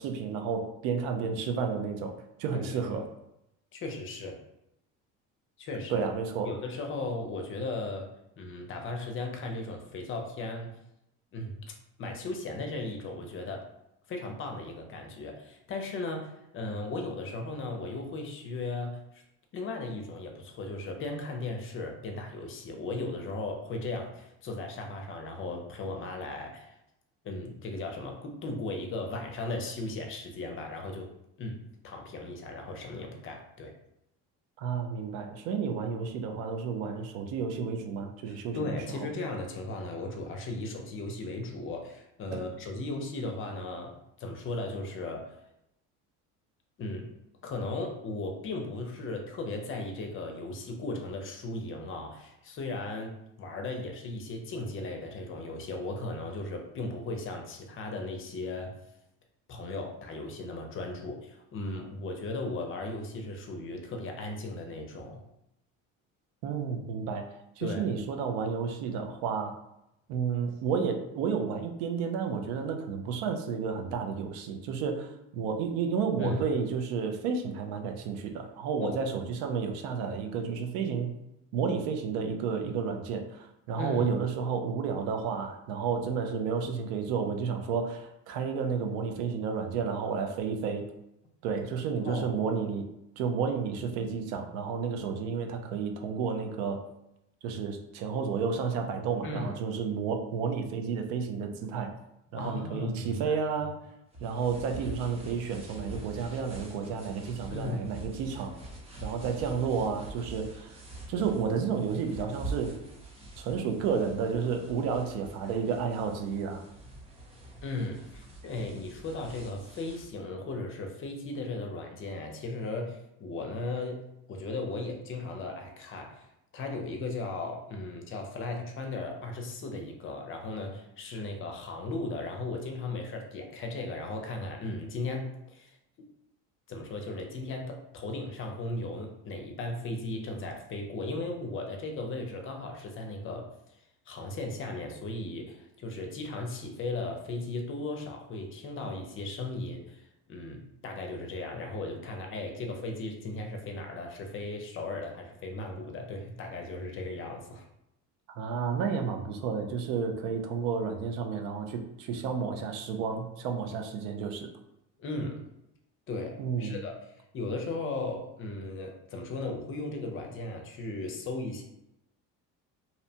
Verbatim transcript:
视频，然后边看边吃饭的那种，就很适合。确实是，确实。对啊，没错。有的时候我觉得，嗯，打发时间看这种肥皂片，嗯，蛮休闲的这一种，我觉得非常棒的一个感觉。但是呢，嗯，我有的时候呢，我又会学另外的一种也不错，就是边看电视边打游戏。我有的时候会这样坐在沙发上，然后陪我妈来，嗯，这个叫什么，度过一个晚上的休闲时间吧，然后就嗯躺平一下，然后什么也不干。对啊，明白。所以你玩游戏的话，都是玩手机游戏为主吗？就是休闲的对，时候。其实这样的情况呢，我主要是以手机游戏为主。呃，手机游戏的话呢，怎么说呢，就是。嗯，可能我并不是特别在意这个游戏过程的输赢啊，虽然玩儿的也是一些竞技类的这种游戏，我可能就是并不会像其他的那些朋友打游戏那么专注。嗯，我觉得我玩儿游戏是属于特别安静的那种。嗯，明白。其实你对，说到玩游戏的话，嗯，我也我有玩一点点，但我觉得那可能不算是一个很大的游戏。就是我因因因为我对嗯，就是飞行还蛮感兴趣的，然后我在手机上面有下载了一个就是飞行模拟飞行的一个一个软件，然后我有的时嗯，候无聊的话，然后真的是没有事情可以做，我就想说开一个那个模拟飞行的软件，然后我来飞一飞。对，就是你就是模拟哦，你就模拟你是飞机长，然后那个手机因为它可以通过那个就是前后左右上下摆动嘛，然后就嗯，是模模拟飞机的飞行的姿态，然后你可以啊，起明白。飞啊，然后在地图上你可以选从哪个国家飞到哪个国家，哪个机场飞到哪个哪个嗯，机场，然后再降落啊，就是就是我的这种游戏比较像是纯属个人的，就是无聊解乏的一个爱好之一啊。嗯，哎，你说到这个飞行或者是飞机的这个软件啊，其实我呢，我觉得我也经常的爱看。它有一个叫嗯叫 Flight Trainer 二十四的一个，然后呢是那个航路的，然后我经常没事儿点开这个，然后看看嗯今天怎么说，就是今天的头顶上空有哪一班飞机正在飞过？因为我的这个位置刚好是在那个航线下面，所以就是机场起飞了，飞机多多少会听到一些声音，嗯，大概就是这样。然后我就看看，哎，这个飞机今天是飞哪儿的？是飞首尔的还是飞曼谷的？对，大概就是这个样子。啊，那也蛮不错的，就是可以通过软件上面，然后去去消磨一下时光，消磨一下时间，就是。嗯，对，是嗯，的，有的时候，嗯，怎么说呢？我会用这个软件啊去搜一些。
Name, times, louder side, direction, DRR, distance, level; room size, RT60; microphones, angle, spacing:
voice 1, 0.0-3.0 5.9-6.5 34.6-39.1 42.3-42.5 66.4-69.6 70.1-81.2 81.5-90.9 91.4-92.9 93.2-96.8 97.4-101.9 102.3-103.8 104.2-108.5 109.0-110.8 111.1-112.8 113.4-116.6 158.3-164.5 166.4-166.8, right 6 dB, 85° right, 5 dB, 0.5 m, -31 dB
voice 2, 3.7-4.4 5.6-6.0 6.4-8.1 8.4-10.7 11.3-11.6 12.0-13.7 14.1-19.2 19.5-26.8 27.2-31.1 31.4-33.7 38.3-45.4 46.8-47.1 47.4-58.7 59.5-65.2 67.6-67.9 76.2-76.4 78.8-79.0 83.8-84.1 92.0-92.4 99.2-99.5 102.3-103.4 107.5-107.9 117.6-126.3 126.5-136.1 136.7-143.8 144.1-157.6 165.0-165.4 166.1-171.6, left 2 dB, 35° left, 3 dB, 0.5 m, -36 dB
sound 1, 104.1-120.1, right 2 dB, 20° right, 0.6 m, -45 dB
2.7 x 2.1 x 2.7 m, 0.83 s
cardioid pair, 115°, 34 cm